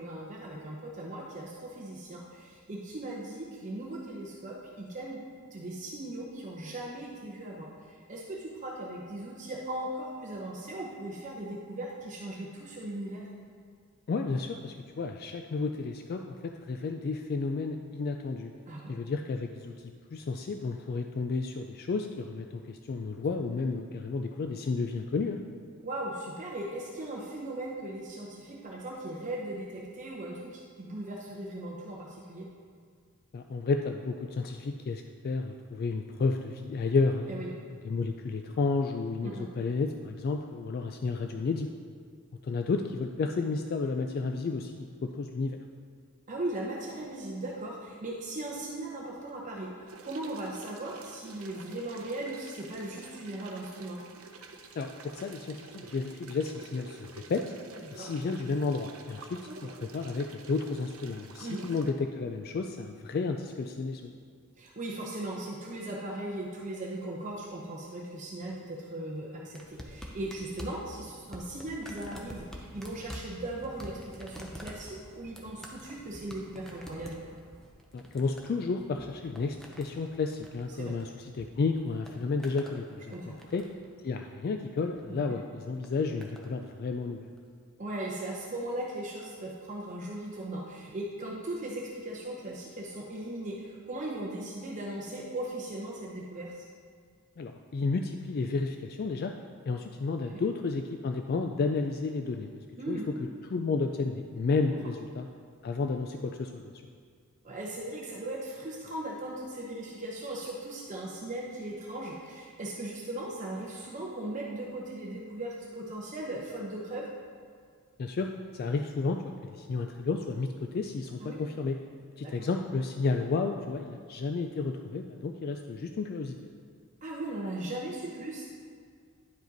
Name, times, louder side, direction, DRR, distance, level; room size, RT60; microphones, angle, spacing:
voice 1, 0.0-13.3 18.7-19.0 25.8-32.5 37.3-37.5 39.2-39.5 46.3-54.0 57.8-58.1 59.5-59.6 61.4-61.6 64.6-77.2 80.7-81.0 83.1-83.4 85.1-85.4 87.8-96.7 100.2-100.4 102.8-103.1 107.4-117.1 121.2-121.4 122.2-122.3 127.0-128.5, right 1 dB, 35° right, -2 dB, 0.7 m, -38 dB
voice 2, 14.1-18.5 18.9-25.4 33.3-37.3 37.8-41.7 42.4-45.6 54.8-57.5 57.9-59.4 59.8-64.1 77.9-83.6 84.0-87.3 97.4-99.3 99.7-102.5 102.9-103.2 103.5-105.3 105.6-106.7 118.0-121.8 122.2-126.4, left 4 dB, 45° left, 5 dB, 0.3 m, -32 dB
sound 1, 49.9-61.9, right 3 dB, 70° right, 0.6 m, -49 dB
sound 2, 69.5-81.5 81.8-82.8 83.1-83.8 84.8-85.1 85.8-86.5 87.4-87.5, equal, ahead, 0.6 m, -47 dB
10.5 x 5.0 x 4.0 m, 2.1 s
head